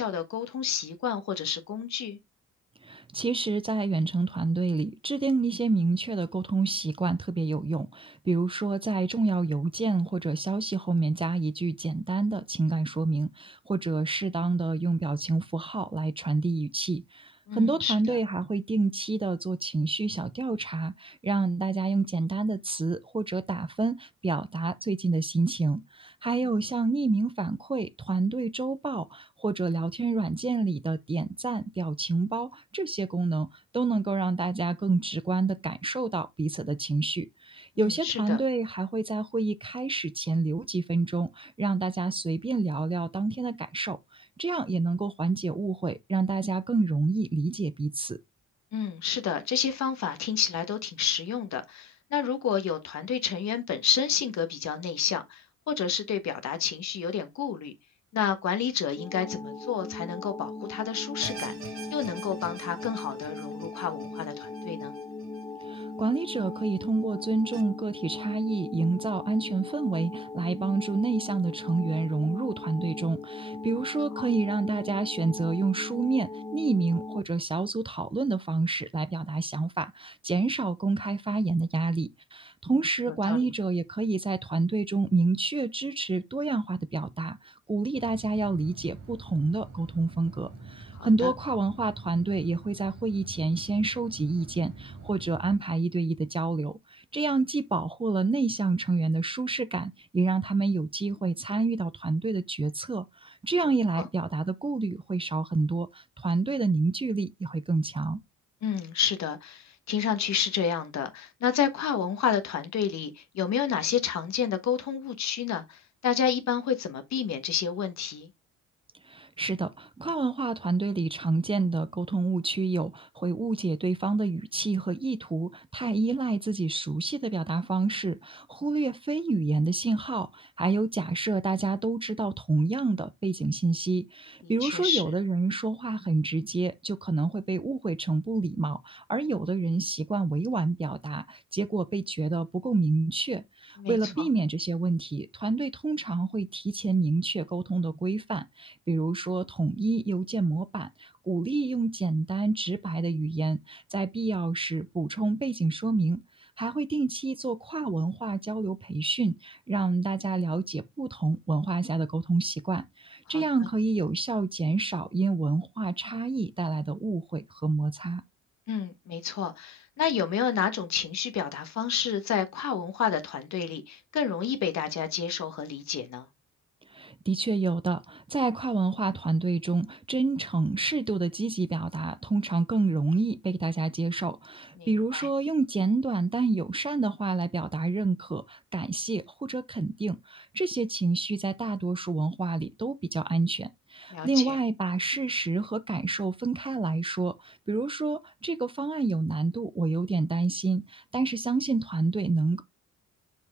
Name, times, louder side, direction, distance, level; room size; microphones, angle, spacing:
voice 1, 0.0-2.2 17.5-18.2 37.8-38.4 48.7-57.7 58.1-61.5 61.9-64.9 73.7-73.8 74.2-74.3 83.3-83.4 90.9-91.3 104.0-104.1 108.6-118.3 134.6-135.1 143.8-144.3 163.3-163.4 168.7-176.3 184.8-185.3 194.1-194.6, left 8 dB, 65° left, 1.3 m, -30 dB
voice 2, 2.8-33.5 33.7-48.2 65.6-108.2 119.0-168.2 176.9-202.6, right 3 dB, 20° right, 0.6 m, -28 dB
sound 1, 59.0-77.2, left 3 dB, 15° left, 0.9 m, -39 dB
sound 2, 61.2-66.4 66.8-66.9 67.5-67.6, right 6 dB, 45° right, 1.9 m, -45 dB
sound 3, 87.9-95.6, right 3 dB, 70° right, 4.0 m, -45 dB
7.0 x 4.5 x 3.5 m
cardioid pair, 90°, 30 cm